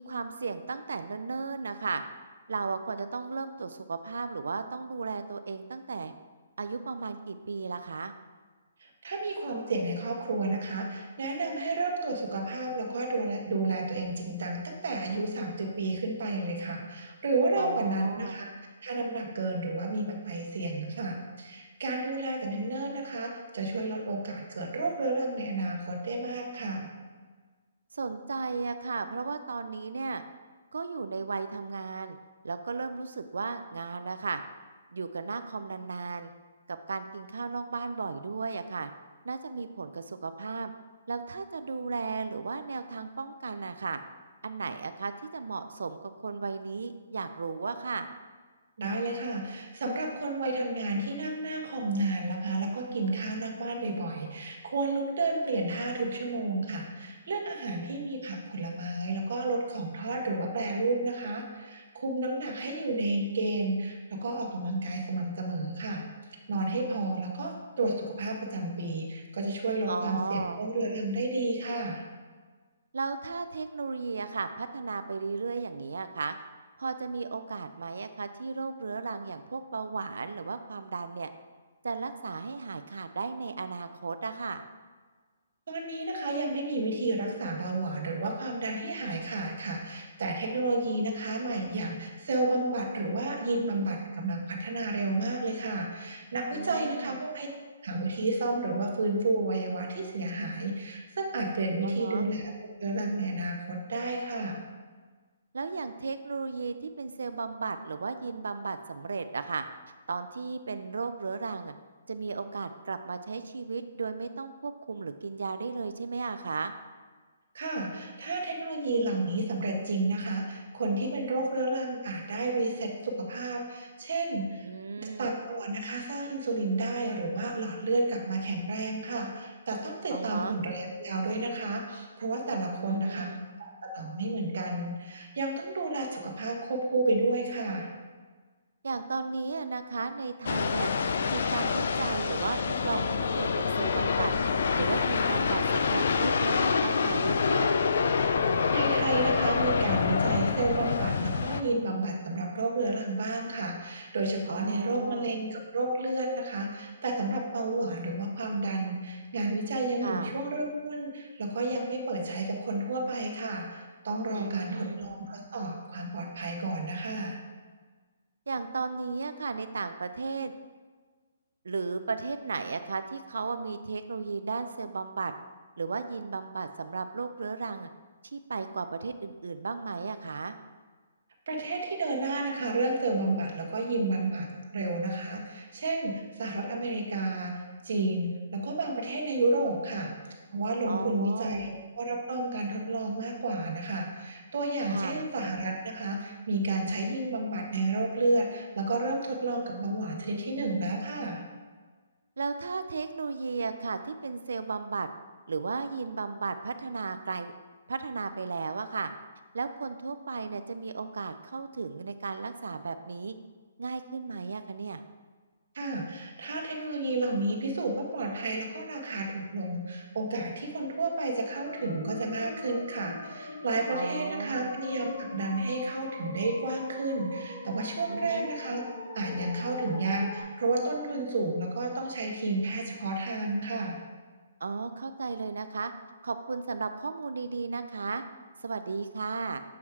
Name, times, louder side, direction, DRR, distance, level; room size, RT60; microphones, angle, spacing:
voice 1, 0.0-2.0 2.5-6.1 6.6-8.1 17.6-18.4 27.9-30.2 30.7-32.2 32.4-34.4 34.9-36.3 36.7-38.9 39.2-40.7 41.1-44.0 44.4-48.1 69.9-70.6 72.9-76.4 76.8-81.3 81.8-84.6 96.5-97.2 101.8-102.3 105.5-109.6 110.1-111.7 112.1-116.7 124.6-125.3 130.1-130.6 132.8-133.4 138.8-140.9 141.3-144.3 144.8-147.8 154.5-155.3 160.0-160.3 164.3-165.0 168.5-170.5 171.6-175.3 175.8-177.9 178.2-180.5 190.9-191.6 194.9-195.3 200.2-200.8 202.4-205.1 205.5-207.5 207.9-209.1 209.5-213.4 213.8-215.0 223.9-224.8 228.1-228.5 234.6-235.9 236.2-238.2 238.6-239.6, right 4 dB, 80° right, 10 dB, 0.3 m, -34 dB
voice 2, 8.8-18.5 18.8-26.9 48.8-66.0 66.5-72.0 85.7-97.5 97.8-102.5 102.8-104.6 117.5-124.7 125.0-133.3 133.6-137.9 148.7-167.4 181.5-184.5 184.7-190.1 190.5-201.4 215.7-228.8 229.1-234.0, right 2 dB, 65° right, 1 dB, 1.1 m, -31 dB
sound 1, 140.5-151.6, left 5 dB, 60° left, 0.4 m, -26 dB
shepard tone seamless, 221.6-230.4, left 2 dB, 40° left, 1.4 m, -41 dB
7.0 x 3.1 x 4.7 m, 1.4 s
hypercardioid pair, 160°, 0 cm